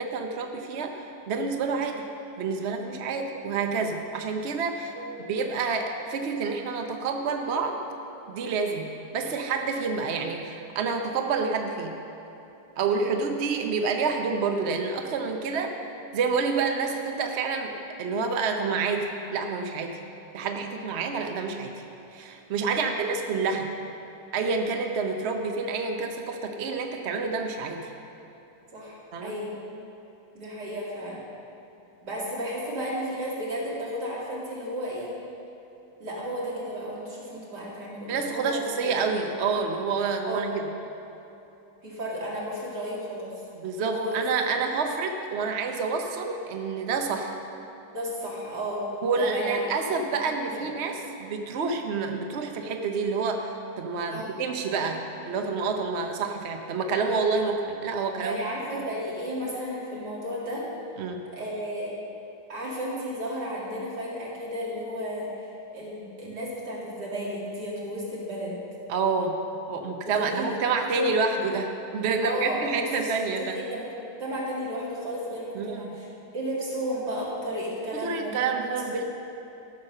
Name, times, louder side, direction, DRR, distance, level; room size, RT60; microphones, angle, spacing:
voice 1, 0.0-2.1 2.4-7.8 8.3-11.9 12.8-15.7 16.1-17.7 18.0-20.0 20.3-21.7 22.1-23.7 24.3-27.9 29.1-29.4 38.1-40.6 43.6-47.4 49.0-58.4 61.0-61.2 68.9-69.4 69.7-73.6 75.5-75.9 77.9-79.0, right 4 dB, 55° right, 4 dB, 0.8 m, -28 dB
voice 2, 22.7-23.0 28.7-29.5 30.3-31.2 32.0-35.1 36.0-39.3 40.3-40.4 41.8-43.3 43.8-44.2 47.9-48.8 49.2-49.6 50.2-50.7 54.1-54.4 58.2-60.6 61.3-61.9 62.5-65.3 65.7-68.6 70.0-70.5 70.9-71.4 72.2-73.9 74.2-76.1 76.3-78.6, equal, 70° right, -6 dB, 2.9 m, -33 dB
13.5 x 5.7 x 6.6 m, 3.0 s
omnidirectional pair, 1.9 m